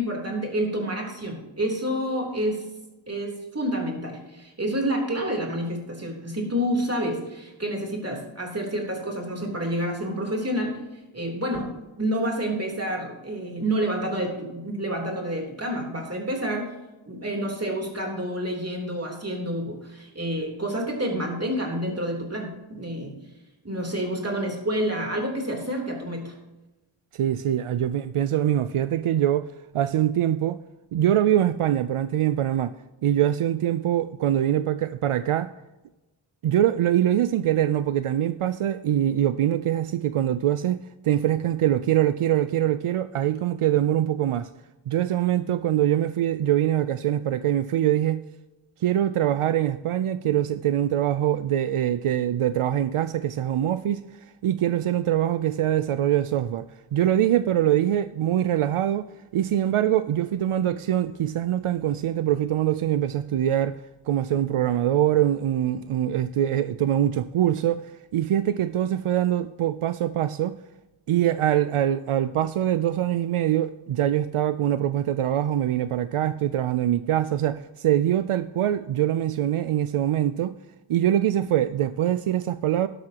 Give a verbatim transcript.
importante el tomar acción. Eso es, es fundamental. Eso es la clave de la manifestación. Si tú sabes que necesitas hacer ciertas cosas, no sé, para llegar a ser un profesional, eh, bueno, no vas a empezar eh, no levantándote de, tu, levantándote de tu cama, vas a empezar, eh, no sé, buscando, leyendo, haciendo eh, cosas que te mantengan dentro de tu plan. Eh, no sé, buscando una escuela, algo que se acerque a tu meta. Sí, sí, yo pienso lo mismo. Fíjate que yo hace un tiempo, yo ahora vivo en España, pero antes viví en Panamá, y yo hace un tiempo, cuando vine para acá, para acá yo lo, lo, y lo hice sin querer, ¿no? Porque también pasa, y, y opino que es así, que cuando tú haces, te enfrescan que lo quiero, lo quiero, lo quiero, lo quiero, ahí como que demora un poco más. Yo en ese momento, cuando yo me fui, yo vine de vacaciones para acá y me fui, yo dije, quiero trabajar en España, quiero tener un trabajo de, eh, que, de trabajo en casa, que sea home office, y quiero hacer un trabajo que sea de desarrollo de software. Yo lo dije, pero lo dije muy relajado, y sin embargo yo fui tomando acción, quizás no tan consciente, pero fui tomando acción y empecé a estudiar cómo ser un programador, un, un, un, estudié, tomé muchos cursos, y fíjate que todo se fue dando paso a paso, y al, al, al paso de dos años y medio ya yo estaba con una propuesta de trabajo, me vine para acá, estoy trabajando en mi casa, o sea, se dio tal cual yo lo mencioné en ese momento, y yo lo que hice fue, después de decir esas palabras,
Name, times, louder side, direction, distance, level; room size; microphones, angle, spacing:
voice 1, 0.0-2.7 3.1-10.8 11.1-11.7 12.0-16.7 17.1-23.2 23.6-26.3, equal, 30° right, 3.4 m, -28 dB
voice 2, 27.1-29.5 29.7-30.6 30.9-32.7 33.0-35.5 36.4-44.5 44.9-48.2 48.8-54.1 54.4-63.8 64.1-70.6 71.1-80.5 80.9-82.9, right 11 dB, 80° right, 0.5 m, -23 dB
12.5 x 12.0 x 2.9 m
wide cardioid pair, 100°, 50 cm